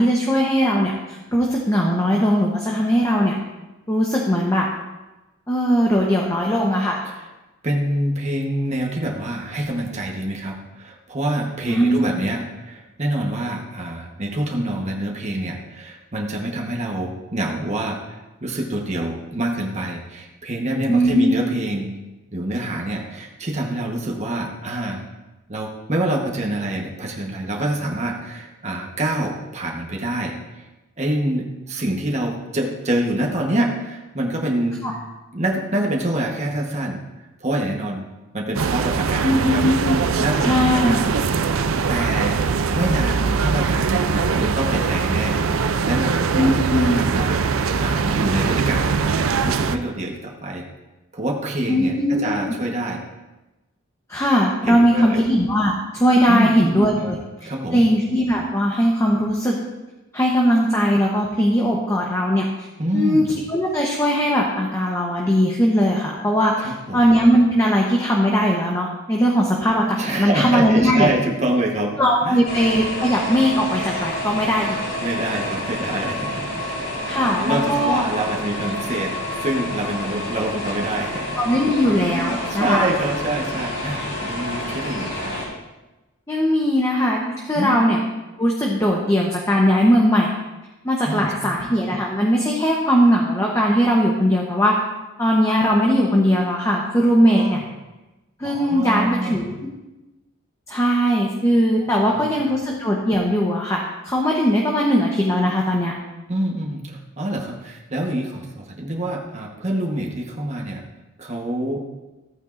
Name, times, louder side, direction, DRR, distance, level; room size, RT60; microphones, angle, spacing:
voice 1, 0.0-3.3 3.9-4.7 5.5-7.0 11.7-12.0 20.9-21.3 39.2-40.0 40.4-41.0 46.3-47.0 51.7-52.6 54.1-57.2 57.7-59.6 60.1-62.7 62.9-63.2 63.5-71.1 72.0-74.8 77.1-78.0 81.4-82.9 86.3-88.0 88.4-90.3 90.8-94.7 95.2-97.6 98.4-99.5 100.7-103.8 104.0-105.9, equal, 15° left, -2 dB, 1.0 m, -19 dB
voice 2, 7.6-21.9 22.3-25.0 25.5-30.6 31.0-35.0 35.3-37.0 37.4-38.1 38.3-39.6 40.2-42.4 42.7-47.4 47.8-49.1 49.4-50.6 51.1-53.0 54.6-55.2 56.3-57.1 57.4-57.8 62.8-63.3 66.6-67.0 70.0-72.4 75.0-76.6 77.4-81.4 82.1-85.3 87.5-87.8 91.0-91.6 97.2-97.6 98.4-99.5 101.8-102.3 106.3-110.8 111.2-111.8, right 1 dB, 35° right, -1 dB, 1.2 m, -26 dB
sound 1, 38.5-49.8, right 5 dB, 80° right, 0.5 m, -21 dB
sound 2, 72.4-85.4, left 1 dB, 60° left, 4.0 m, -29 dB
14.5 x 8.9 x 2.6 m, 1.1 s
head